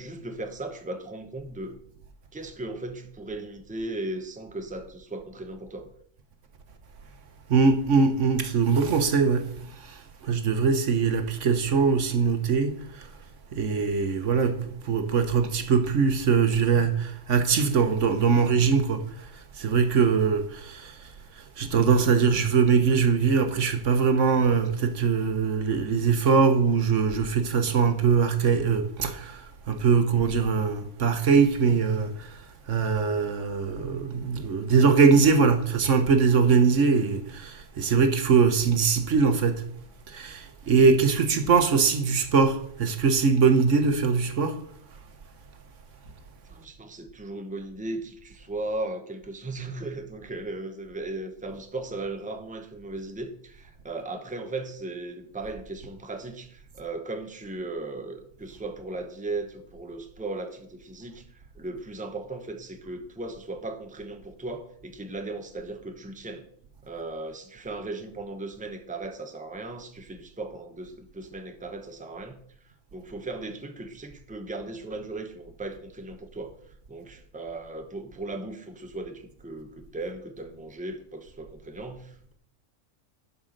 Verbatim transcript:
juste de faire ça, tu vas te rendre compte de qu'est-ce que en fait tu pourrais limiter et sans que ça te soit contraignant pour toi. Mmh, mmh, mmh, c'est un bon conseil, ouais. Moi, je devrais essayer l'application aussi notée. Et voilà, pour, pour être un petit peu plus, euh, je dirais, actif dans, dans, dans mon régime, quoi. C'est vrai que j'ai tendance à dire je veux maigrir, je veux maigrir. Après, je fais pas vraiment euh, peut-être euh, les, les efforts, ou je, je fais de façon un peu archaïque, euh, un peu, comment dire, euh, pas archaïque, mais euh, euh, désorganisée, voilà, de façon un peu désorganisée. Et, et c'est vrai qu'il faut aussi une discipline, en fait. Et qu'est-ce que tu penses aussi du sport? Est-ce que c'est une bonne idée de faire du sport? Le sport, c'est toujours une bonne idée, qui que tu sois, euh, quel que soit. Donc, euh, ça va- euh, faire du sport, ça va rarement être une mauvaise idée. Euh, après, en fait, c'est pareil, une question de pratique. Euh, comme tu, euh, que ce soit pour la diète, pour le sport, l'activité physique, le plus important, en fait, c'est que toi, ce soit pas contraignant pour toi et qu'il y ait de l'adhérence, c'est-à-dire que tu le tiennes. Euh, si tu fais un régime pendant deux semaines et que tu arrêtes, ça sert à rien. Si tu fais du sport pendant deux, deux semaines et que tu arrêtes, ça sert à rien. Donc, il faut faire des trucs que tu sais que tu peux garder sur la durée, qui vont pas être contraignants pour toi. Donc, euh, pour, pour la bouffe, il faut que ce soit des trucs que, que tu aimes, que tu aimes manger, pour pas que ce soit contraignant.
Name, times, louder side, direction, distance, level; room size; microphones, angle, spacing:
voice 1, 0.0-1.8 2.3-5.9 46.5-66.5 66.9-76.5 76.9-82.3, right 2 dB, 5° right, 0.9 m, -37 dB
voice 2, 7.5-13.1 13.5-21.0 21.6-32.4 32.7-39.6 40.1-44.6, right 5 dB, 70° right, 1.3 m, -22 dB
11.0 x 5.5 x 6.5 m
omnidirectional pair, 1.3 m